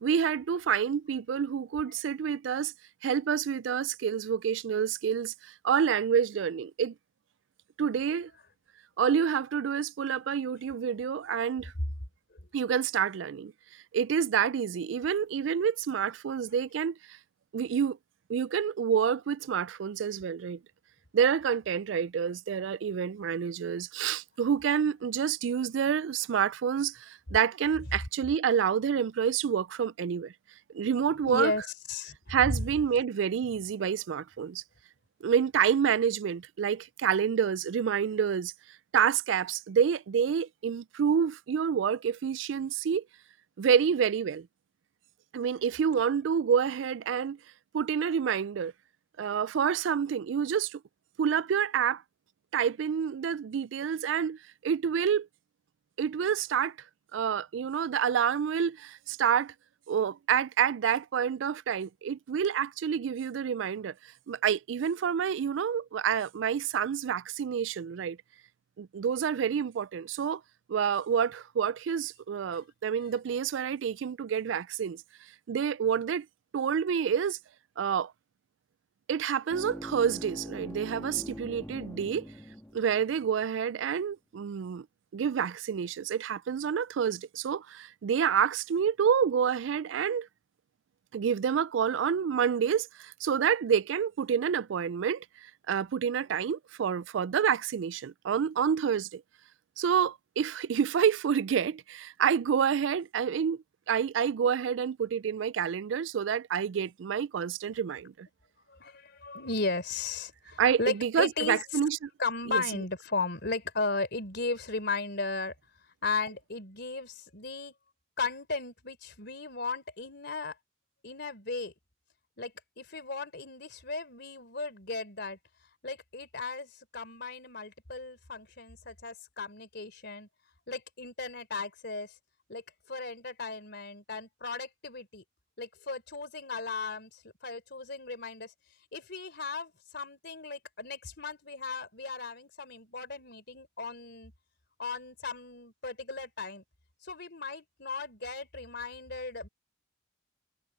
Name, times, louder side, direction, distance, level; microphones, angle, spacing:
voice 1, 0.0-2.7 3.0-6.9 7.8-8.3 9.0-11.7 12.5-13.5 13.9-17.0 17.5-18.0 18.3-20.6 21.1-30.3 30.7-31.5 32.3-34.6 35.2-38.5 38.9-43.0 43.6-44.5 45.3-47.4 47.7-48.7 49.2-50.8 51.2-52.0 52.5-54.4 54.6-55.3 56.0-56.8 57.1-59.5 59.9-63.9 64.3-68.2 68.8-70.4 70.7-75.0 75.5-76.3 76.5-77.4 77.8-78.1 79.1-82.3 82.7-84.9 85.1-90.3 91.1-95.2 95.7-99.2 99.8-108.3 110.6-112.0 112.5-112.6, right 7 dB, 70° right, 0.3 m, -28 dB
voice 2, 31.2-31.6 31.9-32.6 72.5-72.6 108.7-111.6 112.2-115.5 116.0-117.7 118.2-120.6 121.0-121.7 122.4-125.4 125.8-130.3 130.7-132.1 132.5-132.6 132.9-135.2 135.6-138.5 138.9-144.3 144.8-146.6 147.0-149.5, left 3 dB, 55° left, 3.7 m, -35 dB
sound 1, 79.5-83.4, equal, 10° left, 1.4 m, -43 dB
head